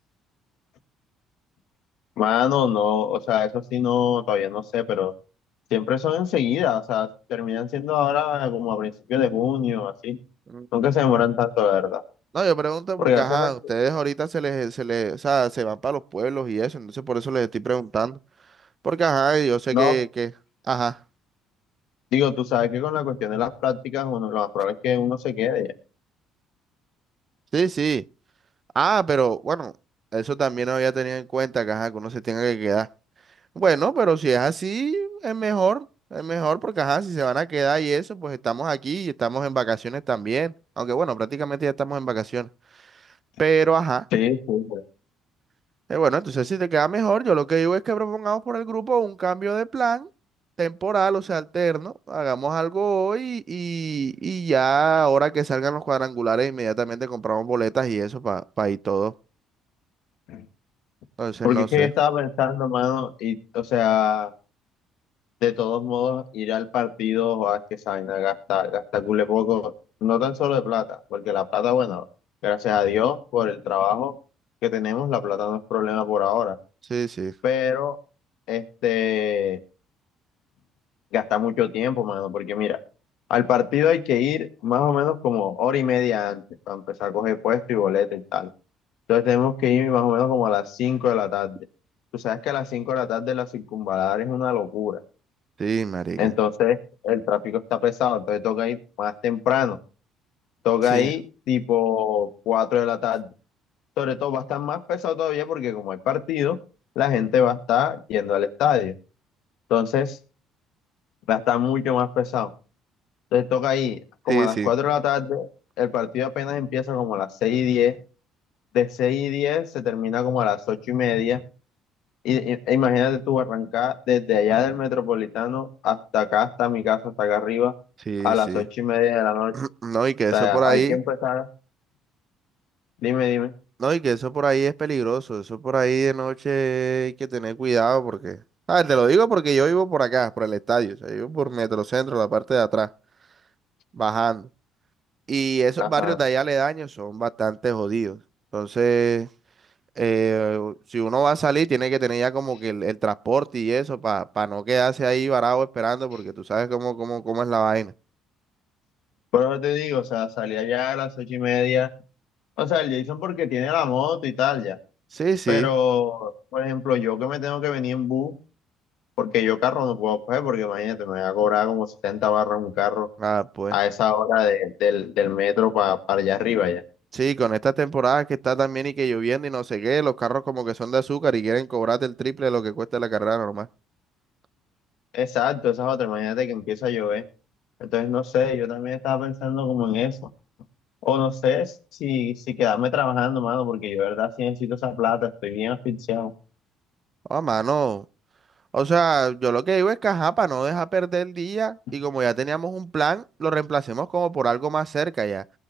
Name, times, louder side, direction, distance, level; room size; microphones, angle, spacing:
voice 1, 2.2-5.1 5.7-10.2 10.7-12.0 13.0-13.7 19.7-20.0 22.1-25.7 44.1-44.8 60.3-60.4 61.4-64.3 65.4-67.6 67.9-69.7 70.0-72.0 72.4-74.1 74.6-76.6 77.4-77.9 78.5-79.6 81.1-82.8 83.3-88.5 89.1-91.6 92.1-95.0 96.2-96.8 97.0-99.8 100.6-103.3 104.0-106.6 106.9-108.9 109.7-110.2 111.3-112.5 113.3-114.0 114.2-115.5 115.8-117.9 118.7-121.4 122.2-127.7 128.2-129.5 130.3-131.5 133.0-133.5 145.8-146.2 159.3-161.9 162.6-164.8 165.5-168.3 169.2-173.1 173.7-176.8 185.1-187.2 187.8-190.2 191.0-191.7 192.0-196.3, left 9 dB, 75° left, 1.5 m, -23 dB
voice 2, 12.3-18.2 18.8-20.3 20.7-21.0 27.5-28.0 28.8-29.7 30.1-32.9 33.6-35.9 36.1-42.5 43.4-44.1 45.9-50.1 50.6-59.1 61.2-61.9 76.9-77.3 95.6-96.3 100.9-101.1 114.3-114.7 128.1-128.6 129.5-131.0 133.8-138.4 138.7-142.9 143.9-144.5 145.3-148.2 148.5-149.3 150.0-157.9 165.1-165.7 173.2-173.7 177.1-183.7 197.3-198.0 198.7-205.4, right 6 dB, 40° right, 0.5 m, -24 dB
20.0 x 9.0 x 3.3 m
cardioid pair, 95°, 0 cm